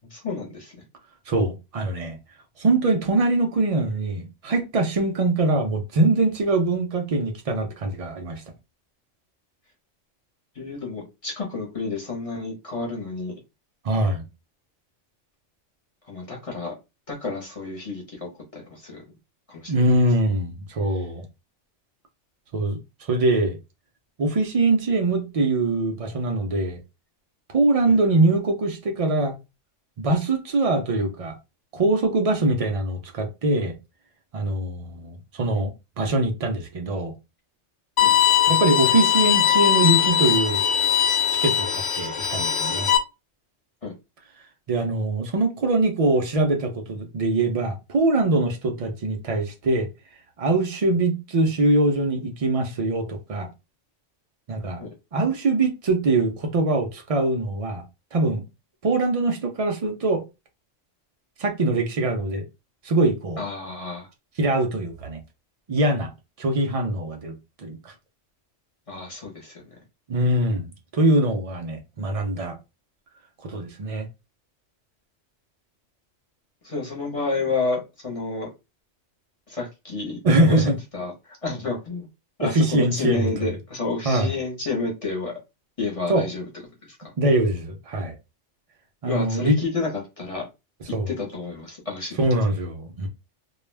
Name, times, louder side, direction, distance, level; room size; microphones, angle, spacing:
voice 1, 0.1-0.8 10.6-13.3 16.1-16.7 17.1-19.0 19.5-19.8 20.9-21.0 27.8-28.0 38.0-38.2 43.8-43.9 54.8-54.9 63.4-64.1 68.9-69.6 76.6-78.5 79.5-80.2 80.5-80.6 80.9-82.1 82.4-85.3 85.8-86.4 89.0-89.9 90.2-90.4 91.1-92.2, left 3 dB, 30° left, 0.8 m, -30 dB
voice 2, 1.3-2.2 2.6-8.4 13.8-14.2 19.7-21.3 22.5-23.6 24.2-26.8 27.5-29.3 30.0-31.3 31.7-33.7 34.3-37.1 38.5-40.6 41.4-42.9 44.7-49.9 50.4-53.5 54.5-54.8 55.1-57.8 58.1-58.4 58.8-60.2 61.4-62.4 62.8-63.4 64.4-65.2 65.7-66.1 66.4-67.9 70.1-72.6 73.4-74.1 80.2-80.8 82.4-83.3 84.1-84.3 86.1-86.2 87.2-88.1 89.0-89.6 90.9-91.1 92.2-93.1, right 2 dB, 70° right, 0.3 m, -23 dB
Bowed string instrument, 38.0-43.0, left 10 dB, 65° left, 0.8 m, -20 dB
2.2 x 2.2 x 3.2 m
omnidirectional pair, 1.2 m